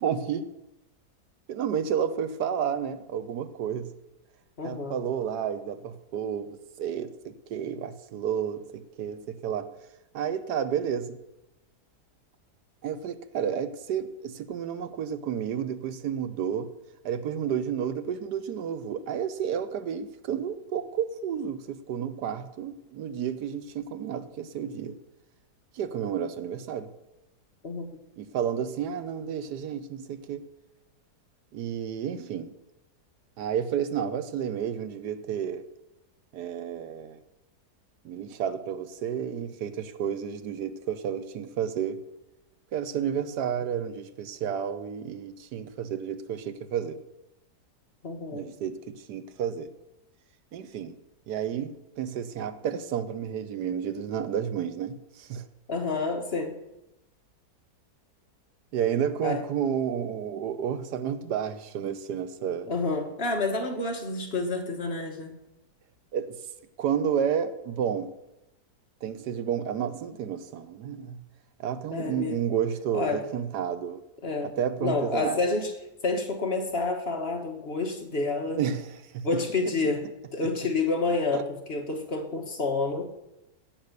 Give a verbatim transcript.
Aí, finalmente ela foi falar, né? Alguma coisa. Ela Uhum. falou lá, e desabafou, você, não sei o que, vacilou, não sei o que, não sei o que lá. Aí tá, beleza. Aí eu falei, cara, é que você, você combinou uma coisa comigo, depois você mudou, aí depois mudou de novo, depois mudou de novo. Aí assim, eu acabei ficando um pouco confuso, que você ficou no quarto no dia que a gente tinha combinado que ia ser o dia, que ia comemorar seu aniversário. Uhum. E falando assim, ah, não, deixa, gente, não sei o quê. E, enfim. Aí eu falei assim, não, vacilei mesmo, devia ter é, me lixado pra você e feito as coisas do jeito que eu achava que tinha que fazer. Porque era seu aniversário, era um dia especial e, e tinha que fazer do jeito que eu achei que ia fazer. Do Uhum. jeito que tinha que fazer. Enfim, e aí pensei assim, a pressão pra me redimir no dia dos na- das mães, né? Aham, sim. E ainda com, com Ai. o o orçamento baixo nesse, nessa. Aham. Ah, mas ela gosta dessas coisas artesanais, né? é, Quando é bom. Tem que ser de bom. Ah, não, você não tem noção, né? Ela tem um, É, um- um me... gosto Olha, requintado, é. até pro Não, ah, se a artesanato. gente, se a gente for começar a falar do gosto dela, vou te pedir, eu te ligo amanhã, porque eu tô ficando com sono.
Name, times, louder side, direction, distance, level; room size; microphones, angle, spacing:
voice 1, 0.0-0.5 1.5-3.9 4.6-9.7 10.1-11.2 12.8-16.7 17.0-25.0 25.7-26.9 28.2-30.5 31.5-32.5 33.4-35.6 36.3-37.2 38.0-42.0 42.7-47.0 48.3-49.7 50.5-51.0 51.3-55.5 58.7-62.7 66.1-66.4 66.8-68.1 69.0-71.2 71.6-74.0 74.4-75.4 78.6-79.4 81.3-81.4, right 8 dB, 85° right, 1.4 m, -31 dB
voice 2, 4.6-5.0 27.6-27.8 48.0-48.5 55.7-56.6 59.2-59.4 62.7-65.4 71.9-72.4 72.9-73.2 74.2-75.7 76.0-78.6 79.2-80.1 80.3-83.0, left 3 dB, 40° left, 1.4 m, -29 dB
16.5 x 5.9 x 6.6 m
omnidirectional pair, 1.7 m